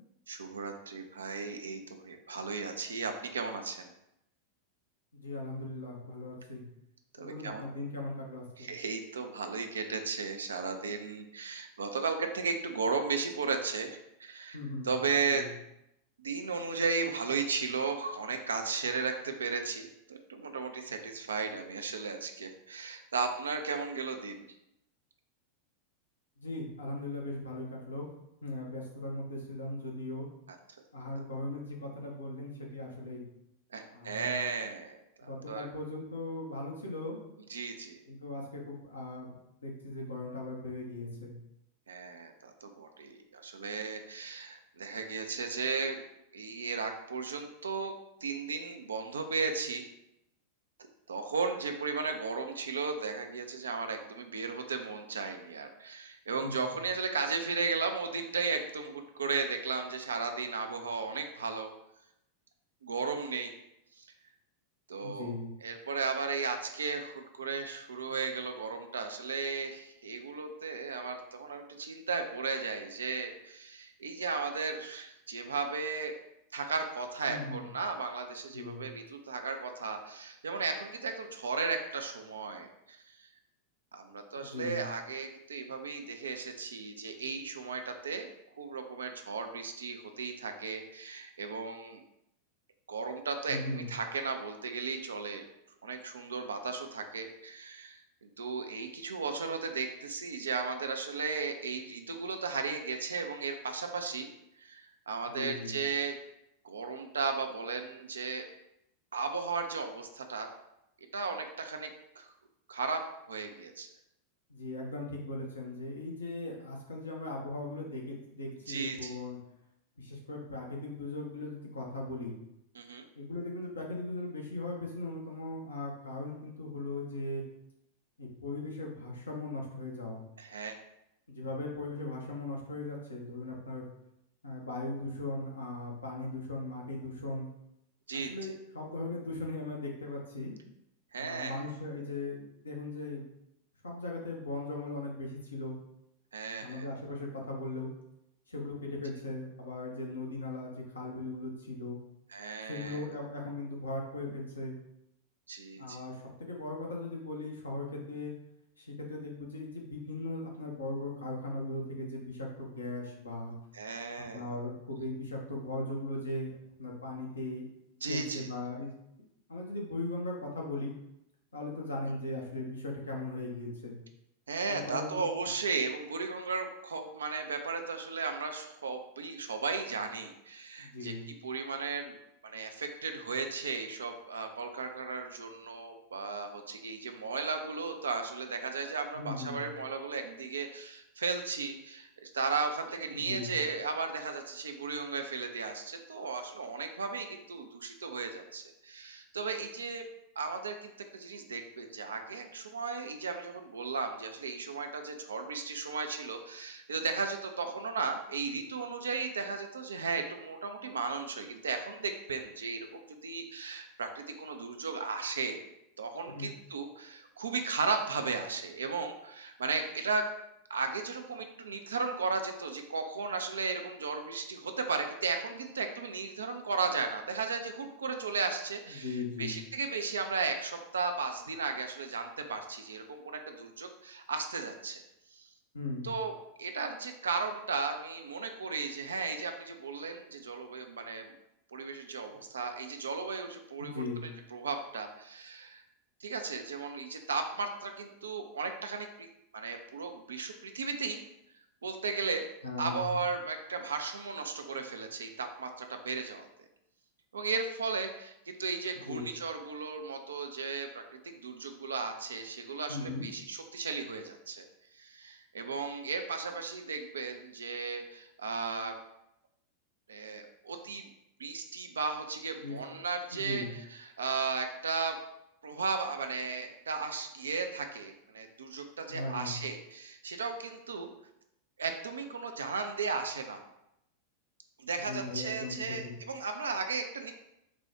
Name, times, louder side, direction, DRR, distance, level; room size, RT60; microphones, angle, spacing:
voice 1, 0.3-3.9 7.2-7.6 8.6-14.6 14.8-15.5 16.2-24.5 31.1-31.2 33.7-35.7 37.5-38.0 41.9-46.0 46.3-48.0 48.2-49.9 51.1-61.7 62.8-63.5 64.0-64.1 64.9-65.3 65.6-76.1 76.5-83.3 83.9-88.3 88.6-92.0 92.9-95.4 95.8-104.3 104.6-106.2 106.6-108.4 109.1-110.5 111.1-112.3 112.7-113.0 113.3-113.9 118.7-119.2 122.7-123.1 130.4-130.8 138.1-138.3 141.1-141.7 146.3-146.9 152.3-153.0 155.5-156.0 163.7-164.5 168.0-168.5 174.5-182.2 182.4-200.0 200.4-215.6 216.0-220.2 220.7-235.0 235.3-235.5 236.0-241.3 241.7-245.8 246.2-249.3 249.5-251.2 251.8-252.4 252.8-256.5 257.3-264.7 264.9-268.9 270.1-271.1 271.4-275.2 275.6-281.1 281.8-283.6 284.8-287.3, right 4 dB, 70° right, 6 dB, 0.5 m, -35 dB
voice 2, 5.1-6.6 7.2-8.7 14.5-14.9 15.3-15.5 26.4-28.1 28.4-30.3 30.9-33.2 33.9-34.4 35.3-37.2 38.1-39.3 39.6-41.4 56.4-56.5 65.0-65.5 77.3-77.7 78.5-78.9 84.4-84.8 93.5-93.9 105.2-105.8 114.5-119.4 120.0-122.4 123.2-127.4 128.2-130.2 131.3-133.8 134.4-137.5 138.1-140.5 141.2-143.2 143.8-145.8 146.6-147.9 148.5-152.0 152.6-154.7 155.8-158.3 158.8-163.5 164.2-167.7 168.1-168.9 169.5-170.9 171.5-173.9 174.7-175.3 180.8-181.3 189.1-189.7 193.1-193.6 216.3-216.5 228.9-229.6 235.7-236.1 243.8-244.2 252.6-253.2 258.9-259.2 262.9-263.3 272.6-272.8 273.3-273.7 279.1-279.6 285.0-286.1, left 2 dB, 75° left, -1 dB, 0.9 m, -38 dB
4.1 x 2.3 x 4.5 m, 0.83 s
figure-of-eight pair, 90°, 0 cm